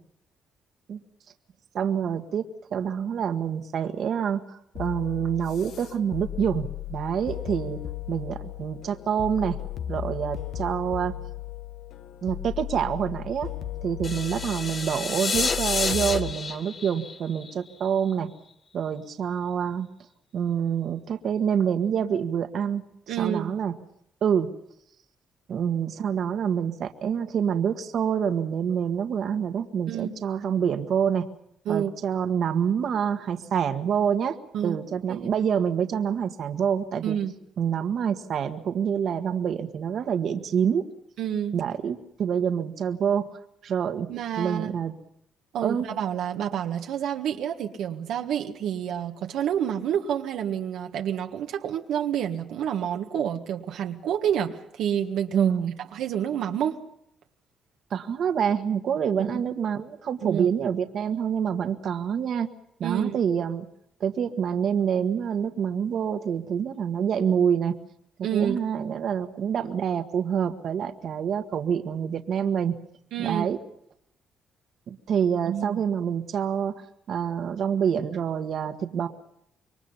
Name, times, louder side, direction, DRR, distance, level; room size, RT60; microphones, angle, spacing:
voice 1, 1.7-7.8 8.1-9.6 9.9-11.1 12.2-13.5 13.8-18.3 18.7-19.9 20.3-23.7 24.2-24.5 25.5-31.2 31.7-34.4 34.6-37.2 37.6-40.9 41.5-43.3 43.6-44.1 44.4-44.9 45.6-45.9 55.3-55.7 57.9-62.5 62.8-63.7 64.0-67.7 68.2-72.7 73.2-73.6 74.9-76.8 77.1-79.1, right 8 dB, 65° right, 7 dB, 1.7 m, -27 dB
sound 1, 4.7-16.3, left 12 dB, 75° left, 1.1 m, -36 dB
sound 2, 14.0-18.1, left 4 dB, 40° left, 1.6 m, -30 dB
voice 2, 23.1-23.5 29.9-30.1 31.6-31.9 34.5-34.8 35.1-35.3 37.0-37.3 41.2-41.5 44.1-44.7 45.5-55.5 55.9-56.8 59.2-59.4 60.2-60.5 62.8-63.2 68.2-68.6 73.1-73.5 75.5-75.8, right 9 dB, 80° right, 3 dB, 1.7 m, -28 dB
27.0 x 23.0 x 5.7 m, 0.75 s
cardioid pair, 90°, 0 cm